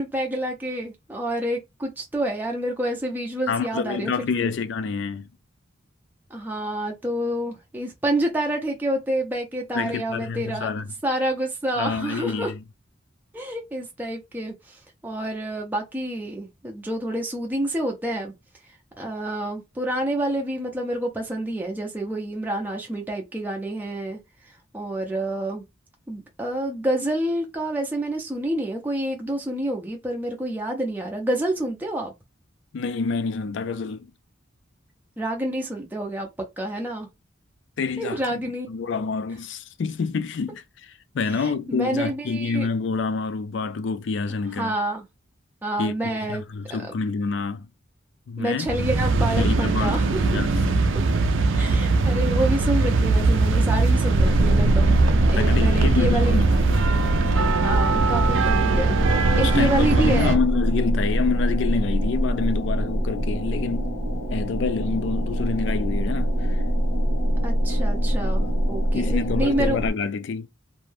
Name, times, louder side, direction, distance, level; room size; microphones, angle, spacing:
voice 1, 0.0-4.1 6.3-10.7 11.0-12.5 13.3-18.3 19.0-25.7 26.1-32.1 35.2-36.3 36.6-37.1 38.0-38.7 41.2-42.7 44.6-45.0 45.6-46.4 46.8-46.9 48.4-50.4 51.6-54.9 55.3-56.4 57.6-59.0 59.3-60.4 67.4-69.9, right 1 dB, 10° right, 0.4 m, -28 dB
voice 2, 3.5-5.3 9.7-10.9 11.8-12.6 32.7-34.1 37.8-38.2 38.7-44.7 45.8-47.7 48.3-48.7 49.3-50.6 55.4-56.4 59.3-63.9 64.3-66.6 68.9-70.5, left 5 dB, 65° left, 0.4 m, -27 dB
sound 1, 48.6-60.4, right 3 dB, 80° right, 0.4 m, -21 dB
sound 2, 54.2-69.9, equal, 80° left, 1.1 m, -24 dB
2.6 x 2.1 x 3.2 m
head